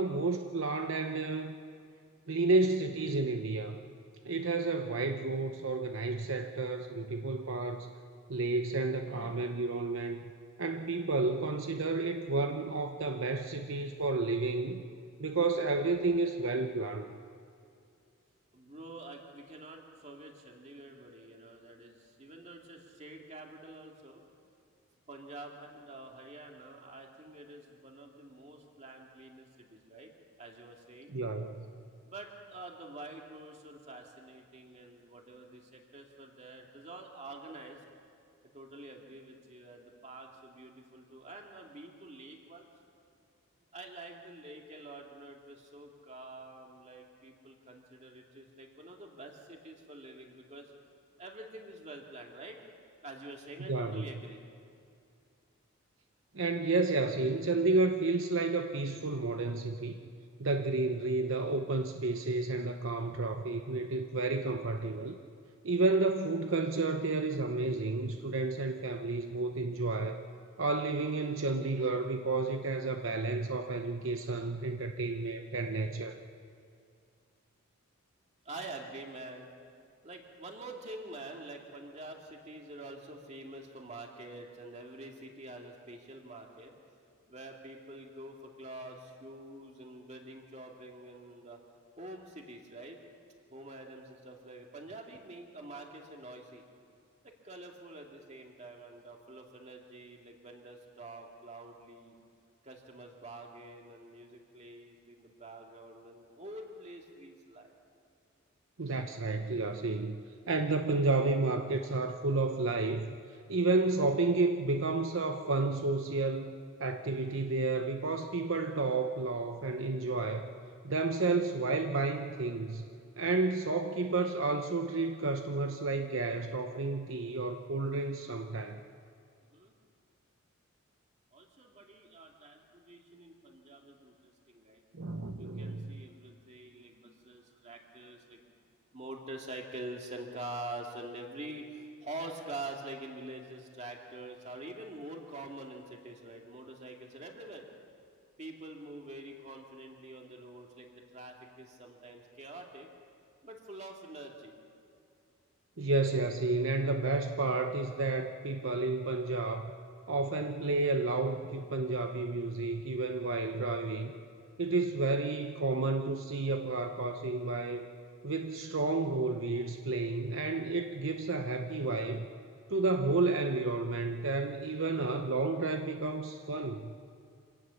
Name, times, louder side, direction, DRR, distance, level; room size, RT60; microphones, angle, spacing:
voice 1, 0.0-1.5 2.3-3.8 4.2-7.9 8.3-10.2 10.6-14.8 15.2-17.1 31.1-31.7 53.6-54.1 56.3-60.0 60.4-65.2 65.6-70.2 70.6-76.2 108.8-113.2 113.5-116.5 116.8-120.5 120.8-122.9 123.2-128.8 134.9-135.9 155.8-159.7 160.1-164.1 164.6-167.9 168.2-172.3 172.7-176.9, right 3 dB, 65° right, 6 dB, 0.8 m, -31 dB
voice 2, 18.5-24.2 25.1-30.1 30.4-31.1 32.1-37.8 38.5-42.7 43.7-50.7 51.2-52.6 53.0-54.4 78.4-79.5 80.0-86.7 87.3-91.6 92.0-93.0 93.5-96.6 97.2-102.2 102.6-107.7 129.5-129.7 131.3-134.8 135.4-138.4 138.9-147.6 148.4-152.9 153.4-154.6, right 2 dB, 30° right, 1 dB, 2.4 m, -46 dB
26.0 x 17.5 x 7.1 m, 2.3 s
head